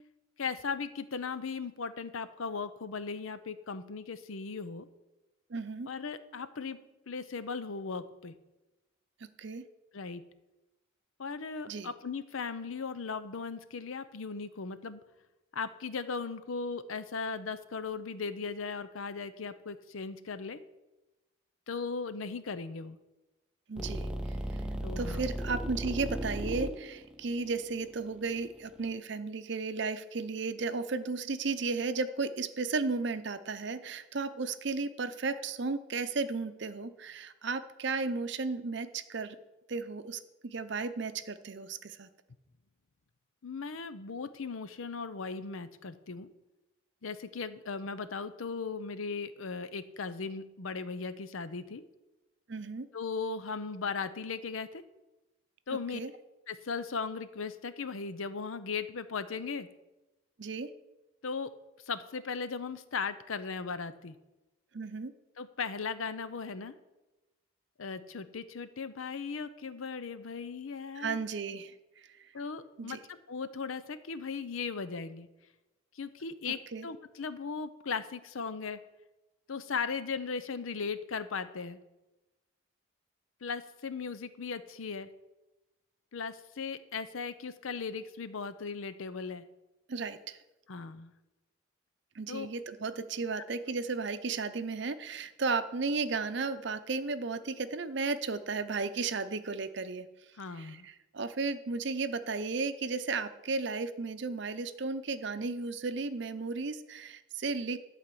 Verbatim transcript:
कैसा भी कितना भी इम्पोर्टेंट आपका वर्क हो, भले ही आप एक कंपनी के सीईओ हो, हुँ, हुँ। पर आप रिप्लेसेबल हो वर्क पे, ओके। राइट? पर जी। अपनी फैमिली और लव्ड वंस के लिए आप यूनिक हो। मतलब आपकी जगह उनको ऐसा दस करोड़ भी दे दिया जाए और कहा जाए कि आपको एक्सचेंज कर ले, तो नहीं करेंगे वो। जी। तो तो फिर आप मुझे ये बताइए कि जैसे ये तो हो गई अपनी फैमिली के लिए, लाइफ के लिए ज और फिर दूसरी चीज़ ये है जब कोई स्पेशल मोमेंट आता है, तो आप उसके लिए परफेक्ट सॉन्ग कैसे ढूँढते हो? आप क्या इमोशन मैच करते हो उस या वाइब मैच करते हो उसके साथ? मैं बोथ इमोशन और वाइब मैच करती हूँ। जैसे कि अग अ, मैं बताऊँ तो मेरे अ, एक कज़िन बड़े भैया की शादी थी, हुँ, हुँ। तो हम बाराती लेके गए थे। तो ओके। मेरा स्पेशल सॉन्ग रिक्वेस्ट था कि भाई जब वहाँ गेट पे पहुँचेंगे, जी। तो सबसे पहले जब हम स्टार्ट कर रहे हैं बाराती, हुँ, हुँ। तो पहला गाना वो है ना, अ, छोटे छोटे भाइयों के बड़े हाँ भैया। जी। तो जी। मतलब वो थोड़ा-सा कि भई ये बजाएँगे, क्योंकि एक ओके। तो मतलब वो क्लासिक सॉन्ग है, तो सारे जनरेशन रिलेट कर पाते हैं। प्लस से म्यूज़िक भी अच्छी है, प्लस से ऐसा है कि उसका लिरिक्स भी बहुत रिलेटेबल है। राइट। हाँ, जी, तो ये तो बहुत अच्छी बात है कि जैसे भाई की शादी में हैं, तो आपने ये गाना वाक़ई में बहुत ही कहते हैं ना मैच होता है भाई की शादी को लेकर ये। हाँ, और फिर मुझे ये बताइए कि जैसे आपके लाइफ़ में जो माइलस्टोन के गाने यूजुअली मेमोरीज़ से लिंक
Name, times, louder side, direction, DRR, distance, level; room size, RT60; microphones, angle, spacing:
voice 1, 0.4-4.9 5.9-6.8 7.1-8.4 9.9-10.2 11.2-15.0 15.5-20.6 21.7-23.0 24.8-25.3 43.4-46.3 47.0-51.8 52.9-54.8 55.7-56.0 56.5-59.7 61.2-61.5 61.9-64.2 65.4-66.7 67.8-71.2 72.3-75.3 75.9-78.8 79.5-81.8 83.4-85.1 86.1-89.5 90.7-91.1 92.3-92.5 100.4-100.9, left 5 dB, 80° left, 12 dB, 0.6 m, -37 dB
voice 2, 5.5-5.9 9.4-9.6 11.7-11.9 23.7-24.1 24.5-24.6 25.0-39.4 39.7-42.1 52.5-52.9 55.9-56.1 60.4-60.7 64.7-65.1 71.0-71.7 72.2-72.3 72.8-73.0 76.7-76.8 89.9-90.4 92.1-100.1 100.6-107.8, right 4 dB, 55° right, 11 dB, 0.6 m, -34 dB
sound 1, 23.8-28.9, right 1 dB, 5° right, 0.7 m, -36 dB
12.0 x 4.2 x 7.6 m, 1.0 s
head